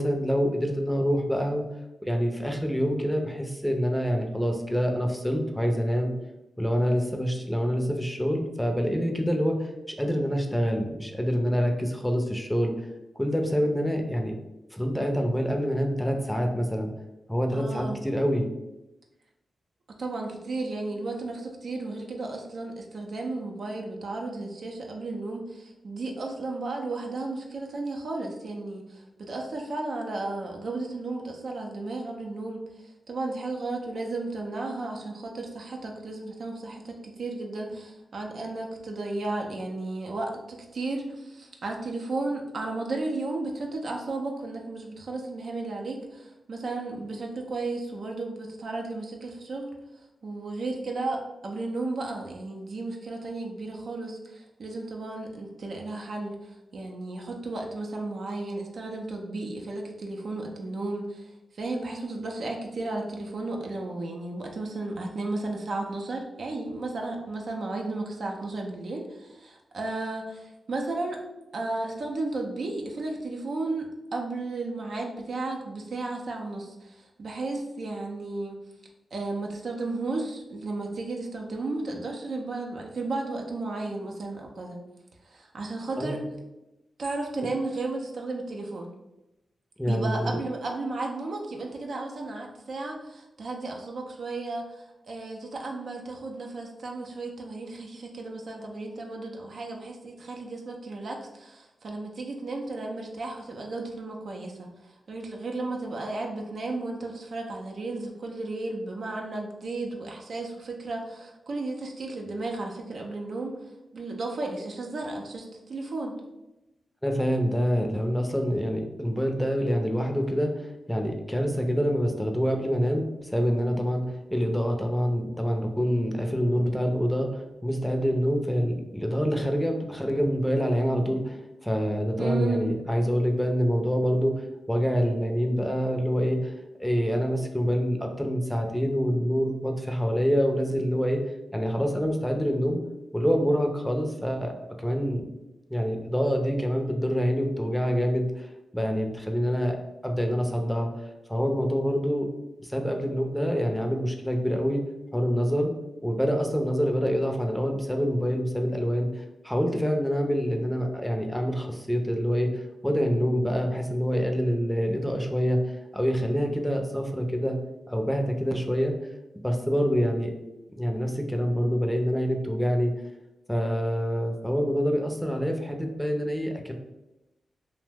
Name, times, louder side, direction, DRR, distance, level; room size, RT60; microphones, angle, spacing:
voice 1, 0.0-1.6 2.0-6.1 6.6-12.9 13.2-14.3 14.7-16.9 17.3-18.5 86.0-86.2 89.8-90.4 117.0-136.5 136.8-141.2 141.5-142.8 143.1-145.2 145.7-149.8 150.0-150.9 151.3-152.3 152.6-154.8 155.1-155.7 156.0-165.6 165.9-167.6 167.9-169.0 169.4-170.3 170.8-172.9 173.5-176.7, equal, 5° left, 3 dB, 0.5 m, -26 dB
voice 2, 17.5-18.0 20.0-32.6 33.1-49.7 50.2-51.2 51.4-71.2 71.5-73.9 74.1-78.6 79.1-84.8 85.2-86.2 87.0-88.9 89.9-113.5 113.9-116.2 132.2-132.7, right 2 dB, 70° right, 1 dB, 0.5 m, -34 dB
2.6 x 2.0 x 3.4 m, 0.95 s
cardioid pair, 50°, 0 cm